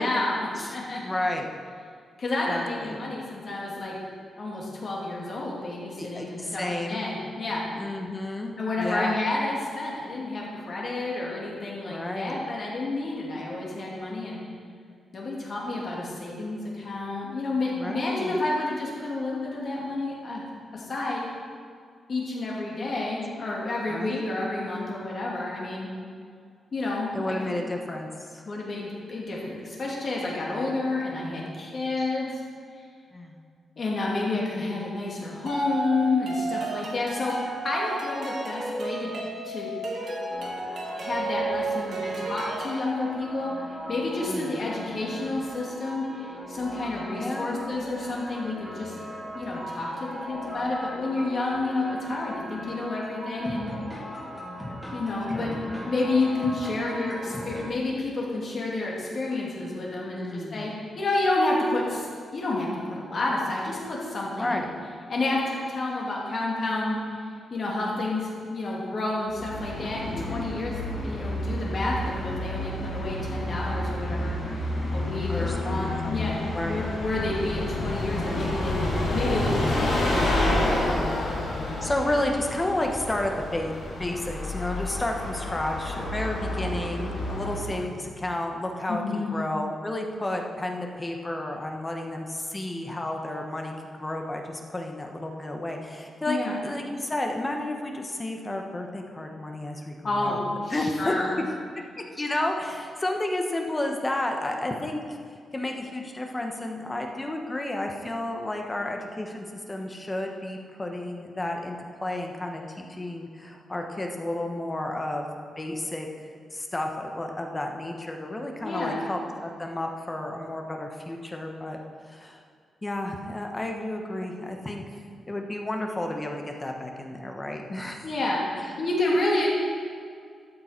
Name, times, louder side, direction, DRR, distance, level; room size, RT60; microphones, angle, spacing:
voice 1, 0.0-1.0 2.2-4.0 4.4-7.6 8.6-14.4 15.1-20.4 20.7-21.3 22.1-25.9 26.7-27.5 28.4-32.3 33.8-39.1 39.4-39.7 41.0-49.0 49.3-53.7 54.9-62.1 62.3-64.6 65.1-67.2 67.5-70.8 71.0-76.4 76.6-81.0 88.9-89.3 96.3-96.6 100.0-101.4 118.6-119.0 128.0-129.5, left 2 dB, 45° left, -4 dB, 2.6 m, -30 dB
voice 2, 1.0-1.5 2.5-3.0 6.0-7.0 7.8-9.2 11.9-12.4 17.7-18.4 23.9-24.2 27.1-28.4 33.1-33.4 44.3-44.5 47.1-47.6 55.4-55.6 60.1-60.7 64.4-64.7 70.1-70.3 75.3-76.9 81.8-83.7 84.0-100.4 100.7-101.2 102.1-105.2 105.5-112.6 112.9-115.3 115.6-116.1 116.5-121.8 122.0-122.4 122.8-128.1, left 1 dB, 15° left, 2 dB, 1.0 m, -31 dB
sound 1, 35.5-42.8, right 3 dB, 65° right, 2.2 m, -33 dB
sound 2, 40.3-57.7, equal, ahead, 2.2 m, -39 dB
Bus, 69.3-87.9, left 1 dB, 90° left, 3.1 m, -29 dB
12.5 x 8.3 x 4.5 m, 2.2 s
wide cardioid pair, 145°, 0 cm